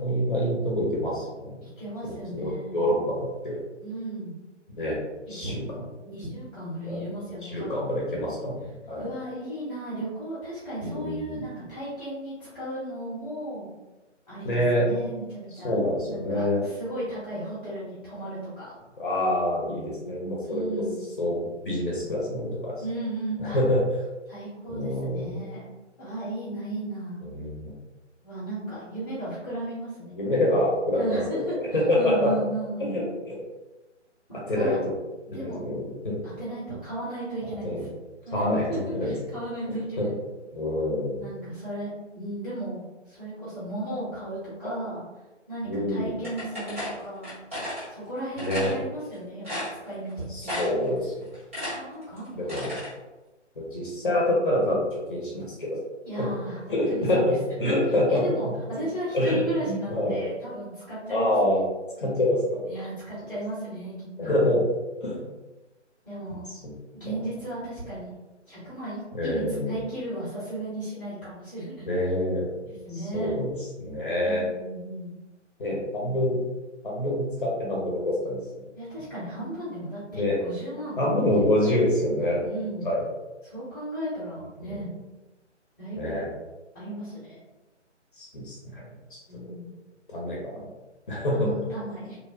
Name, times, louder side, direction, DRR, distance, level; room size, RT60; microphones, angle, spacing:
voice 1, 0.0-1.6 2.1-3.6 4.8-5.0 5.3-5.6 6.9-7.0 7.4-9.1 10.8-11.4 14.4-14.9 15.6-16.6 19.0-20.7 21.2-22.8 23.4-23.8 24.7-25.4 27.2-27.7 30.1-32.3 32.8-33.4 34.5-34.8 35.4-36.2 37.4-37.8 38.3-38.7 38.9-39.1 40.0-40.1 40.5-41.2 45.7-46.2 48.4-48.7 50.3-51.2 52.3-52.8 53.6-55.8 56.2-56.3 56.7-58.2 59.1-59.4 59.7-60.2 61.1-61.6 62.0-62.6 64.2-64.7 65.0-65.2 69.1-69.7 71.9-72.4 72.9-73.5 73.8-74.4 75.6-76.4 76.8-78.4 80.1-80.4 81.0-82.4 82.8-83.0 85.9-86.3 88.2-88.8 89.1-89.2 90.1-90.6 91.1-91.5, left 1 dB, 45° left, -4 dB, 0.8 m, -26 dB
voice 2, 1.8-2.8 3.8-4.4 5.3-5.7 6.0-7.9 9.0-13.7 14.3-15.7 16.1-18.7 20.4-21.0 22.8-23.6 24.3-25.7 26.0-27.2 28.2-30.4 31.0-31.5 32.0-33.0 34.3-34.8 35.3-35.7 36.2-37.8 38.2-38.4 38.7-40.1 41.2-45.0 45.5-47.3 47.9-50.6 51.7-52.7 56.0-57.4 58.1-61.6 62.7-64.4 66.0-66.4 66.9-68.1 68.5-71.8 72.6-73.4 74.2-75.1 78.7-81.0 81.3-81.8 82.4-82.9 83.4-85.0 85.8-86.2 86.7-87.4 89.3-89.8 91.3-92.2, right 1 dB, 15° left, -14 dB, 0.8 m, -35 dB
sound 1, 46.2-47.9 48.4-48.8 49.1-49.2 49.4-50.1 50.4-50.9 51.2-52.9, equal, 10° right, 0.5 m, -33 dB
3.1 x 2.1 x 2.6 m, 1.1 s
figure-of-eight pair, 150°, 36 cm